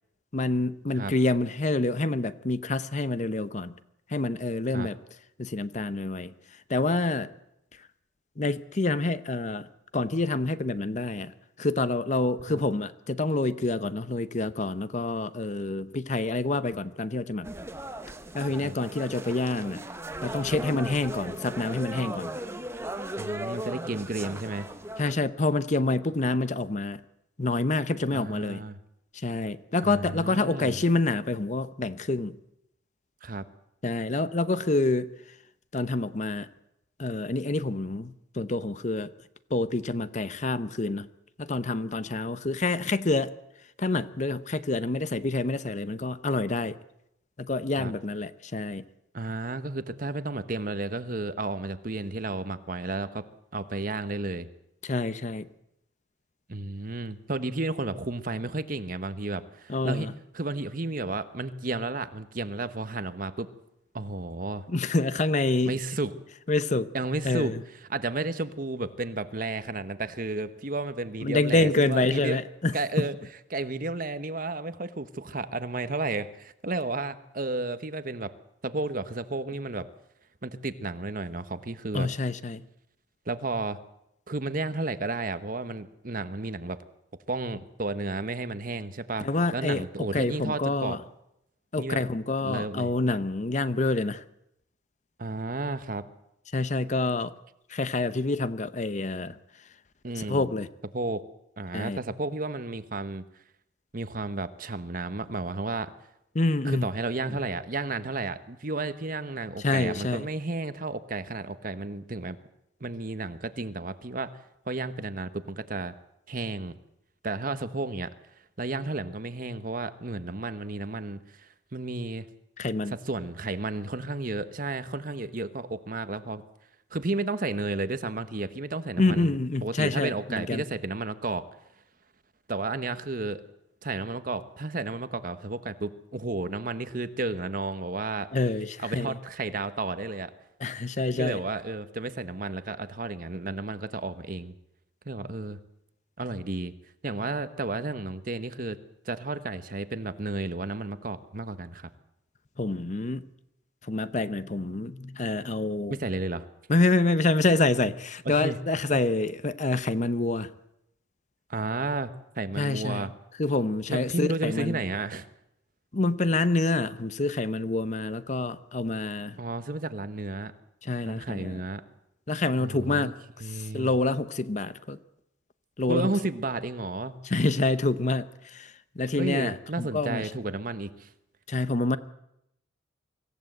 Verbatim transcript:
มันมันครับเกรียมให้เร็วๆให้มันแบบมีครัสให้มันเร็วๆก่อนให้มันเออเริ่ครับมแบบเป็นสีน้ำตาลไวๆแต่ว่าในที่จะทำให้เอ่อก่อนที่จะทำให้เป็นแบบนั้นได้อะคือตอนเราเราคือผมอ่ะจะต้องโรยเกลือก่อนเนาะโรยเกลือก่อนแล้วก็เออพริกไทยอะไรก็ว่าไปก่อนตามที่เราจะหมักแล้วทีนี้ก่อนที่เราจะไปย่างอ่ะเราต้องเช็ดให้มันแห้งก่อนซับน้ำให้มันแห้งก่อนอ๋อมันจะได้เกรียมเกรียมใช่ไหมใช่ใช่พอมันเกรียมไวปุ๊บน้ำมันจะออกมาน้อยมากแทบจะไม่ออ่อกมาเลยาใช่แล้วก็อ่แต่แล้วก็ถ้าอกไก่าชิ้นมันหนาไปผมก็แบ่งครึ่ง ครับใช่แล้วแล้วก็คือตอนทำออกมาเอออันนี้อันนี้ผมส่วนตัวผมคือปกติจะหมักไก่ข้ามคืนเนาะแล้วตอนทำตอนเช้าคือแค่แค่เกลือถ้าหมักด้วยแค่เกลือนะไม่ได้ใส่พริกไทยไม่ได้ใส่อะไรมันก็อร่อยได้แล้วก็ย่างครับแบบนั้นแหละใช่อ่าก็คือแต่ถ้าไม่ต้องมาเตรียมอะไรเลยก็คือเอาออกมาจากตู้เย็นที่เราหมักไว้แล้วเราก็เอาไปย่างได้เลยใช่ใช่อืมพอดีพี่เป็นคนแบบคุมไฟไม่ค่อยเก่งไงบางทีแบบเอเราเห็นอ คือบางทีพี่มีแบบว่ามันเกรียมแล้วล่ะมันเกรียมแล้วล่ะพอหั่นออกมาปุ๊บโอ้โห ข้างในไม่สุกไม่สุกยังไม่เออสุกอาจจะไม่ได้ชมพูแบบเป็นแบบแรขนาดนั้นแต่คือพี่ว่ามันเป็นมีมันเดียมแรเด้งๆเกิซึ่งนไปใช่ไหม ว่ามีเดียมไก่เออไก่มีเดียมแรนี่ว่าไม่ค่อยถูกสุขอนามัยเท่าไหร่ก็เลยบอกว่าเออพี่ไปเป็นแบบสะโพกดีกว่าคือสะโพกนี่มันแบบมันจะติดหนังหน่อยๆเนาะของพี่คืออ๋อแบบใช่ใช่แล้วพอคือมันย่างเท่าไหร่ก็ได้อะเพราะว่ามันหนังมันมีหนังแบบปกป้องตัวเนื้อไม่ให้มันแห้งใช่ป่ะแต่ว่าไอ้แล้วหนังอกไก่โอ้ถ้ายิ่งทอดผมก็จนกรอบอกนี่แบบไก่ผมก็เอาเลิฟเลยหนังย่างไปด้วยเลยนะ อ่าครับใช่ใช่ก็คล้ายๆแบบที่พี่ทำกับไอ้เอ่ออืมสะโพกเลยสะโพกอ่าใช่แต่สะโพกพี่ว่ามันมีความมีความแบบฉ่ำน้ำอะหมายความว่าอืมอืมคือต่อให้เราย่างเท่าไหร่อ่ะย่างนานเท่าไหร่อ่ะพี่ว่าพี่ย่างนานอกใช่ไก่อ่ะมันใช่ก็ไม่แห้งเท่าอกไก่ขนาดอกไก่มันถึงแม้มันมีหนังก็จริงแต่ว่าพี่ว่าพอย่างเป็นนานๆปุ๊บมันก็จะแห้งแต่ถ้าสะโพกเนี้ยเราย่างเท่าไหร่มันก็ไม่แห้งเพราะว่าเหมือนน้ำมันมันมีน้ำมันมันมีไขมันสัดส่วนไขมันค่อนข้างเยอะใช่ค่อนข้างเยอะเยอะกว่าอกมากแล้วพอ คือพี่ไม่ต้องใส่เนยเลยด้วยซ้ำบางทีอะพี่ไม่ต้องใส่น้ำมันอืมอืมอืมอืปกติถ้ามใช่ใช่เป็นอกไก่เหมือนกันพี่จะใส่เป็นน้ำมันมะกอกแต่ว่าอันเนี้ยคือใส่น้ำมันมะกอกถ้าใส่น้ำมันมะกอกกับสะโพกไก่ปุ๊บโอ้โหน้ำมันนี่คือเจิ่งอะนองแบบว่าเออใช่ เอาไปทอดไข่ดาวต่อได้เลยอะ ใช่ใช่พี่เลยบอกว่าเออจะไม่ใส่น้ำมันแล้วก็เอาทอดอย่างนั้นแล้วน้ำมันก็จะออกมาเองก็เลยว่าเอออร่อยดีอย่างว่าแต่ว่าอย่างน้องเจนี่คือจะทอดไก่ใช้เป็นแบบเนยหรือว่าน้ำมันมะกอกมากกว่ากันครับผมผมมาแปลกหน่อยผมเอ่อเอาไม่ใส่เลยเลยเหรอไม่ไม่ไม่ไม่ไม่ใช่ไม่ใช่ใส่ใส่โอเคแต่ว่าใส่เอ่อไขมันวัวอ่าไข่มันวัวใช่ใช่คือผมใช้แล้วพี่ซื้อไขไม่รู้จะไปซื้มัน อที่ไหนอ่ะ มันเป็นร้านเนื้อผมซื้อไขมันวัวมาแล้วก็เอามาอ๋อซื้อมาจากร้านเนื้อใช่ร้าร้านนขายเนื้อขายเนื้อแล้วไขมันวัวถูกมากโอเคโลละหกสิบบาทก็โลโลละหกสิบละหกสิบบาทเองเหรอใช่ใช่ถูกมากแล้วทีเอ้ยเนี้ยผมก็น่าสนใจเอามาถูกกว่าน้ำมันอีกใช่ผมเอามา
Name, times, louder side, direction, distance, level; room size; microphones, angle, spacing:
voice 1, 0.3-3.7 4.1-5.0 5.4-7.3 8.4-9.7 9.9-17.5 18.3-19.8 20.2-22.3 25.0-27.0 27.4-28.6 29.1-32.4 33.8-35.1 35.7-36.5 37.0-39.1 39.5-41.1 41.4-43.3 43.8-46.8 47.4-48.8 54.8-55.5 59.7-60.1 64.7-65.8 66.5-66.9 67.2-67.6 71.2-72.7 81.9-82.6 89.2-91.0 91.7-94.2 96.5-97.3 97.7-99.4 100.2-100.7 101.7-102.0 106.3-106.9 107.3-107.4 109.6-110.3 122.6-123.0 129.0-130.6 138.3-139.2 140.6-141.4 152.6-153.3 153.8-155.9 156.7-160.5 162.6-163.1 163.4-164.8 165.9-169.4 170.8-171.6 172.3-175.0 175.8-176.1 177.2-180.3 181.5-182.0, left 2 dB, 35° left, 0.7 m, -27 dB
sound 1, 17.4-25.1, right 1 dB, 15° right, 1.0 m, -37 dB
voice 2, 23.2-24.7 28.1-28.8 29.8-30.8 33.2-33.4 47.8-47.9 49.1-53.2 53.5-54.5 56.5-60.1 60.3-63.5 63.9-64.7 65.6-66.1 66.9-67.5 67.9-72.4 72.7-73.1 73.5-78.3 78.6-79.9 80.4-82.1 83.3-83.8 84.3-86.8 87.3-89.3 89.5-91.0 91.8-92.0 92.4-92.9 95.2-96.0 100.0-100.5 100.9-101.2 101.6-103.3 103.9-105.9 106.6-112.4 112.8-114.3 114.7-115.9 116.3-116.7 117.2-118.1 118.6-122.3 122.9-126.4 126.9-131.5 132.5-133.4 133.8-138.3 138.8-140.3 141.1-144.5 145.0-145.6 146.2-146.7 147.0-148.8 149.0-151.9 155.9-156.5 158.2-158.6 158.9-159.0 161.5-163.1 163.9-165.3 169.4-170.5 171.1-171.8 172.6-173.1 173.4-173.9 175.9-177.1 179.1-181.1, right 2 dB, 45° right, 1.1 m, -32 dB
25.0 x 15.0 x 7.9 m
head